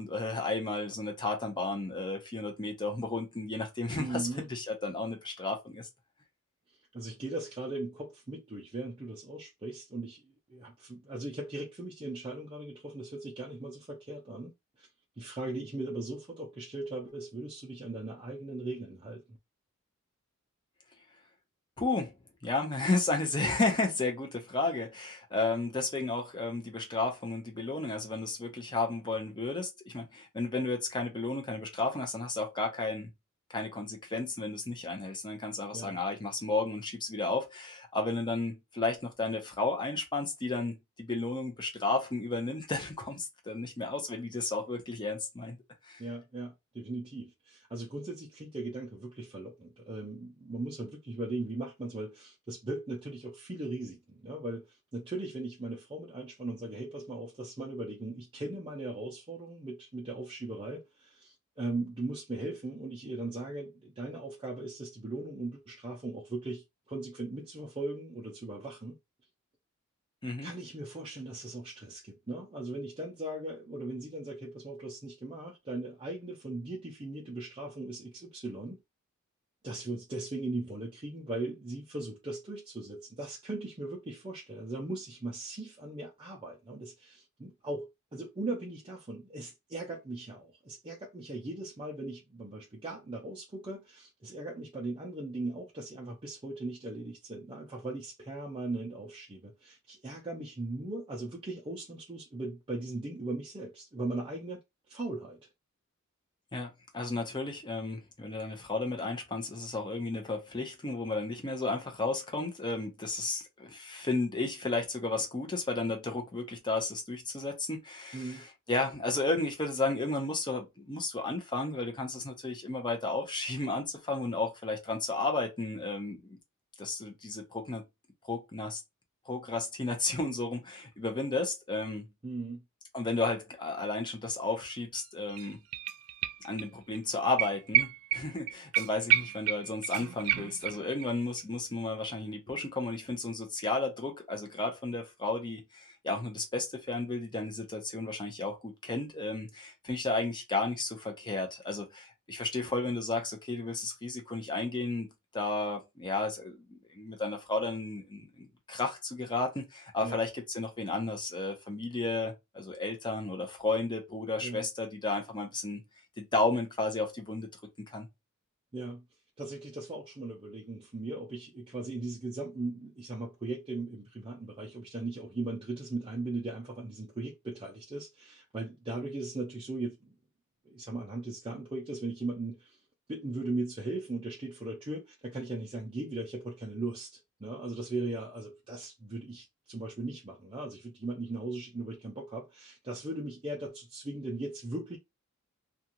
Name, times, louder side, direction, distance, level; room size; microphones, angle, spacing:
voice 1, 0.0-5.9 21.8-22.1 22.4-33.1 33.5-45.6 45.8-46.0 70.2-70.5 106.5-126.4 126.8-127.8 128.3-128.8 129.3-132.1 132.9-135.6 136.4-155.1 155.3-165.8 166.2-167.5 167.9-168.1, left 3 dB, 20° left, 0.7 m, -33 dB
voice 2, 4.0-4.5 6.9-10.2 10.5-14.5 14.8-14.9 15.2-19.4 35.7-36.0 46.0-69.0 70.4-78.8 79.6-104.6 104.9-105.4 118.1-118.5 132.2-132.6 160.0-160.2 164.4-164.7 168.7-169.0 169.4-180.1 180.7-182.8 183.1-195.0, right 2 dB, 25° right, 0.5 m, -38 dB
sound 1, 134.9-135.0 135.3-136.7 136.9-137.0 137.4-141.1 141.4-141.5, right 11 dB, 85° right, 0.3 m, -30 dB
2.5 x 2.3 x 2.9 m
head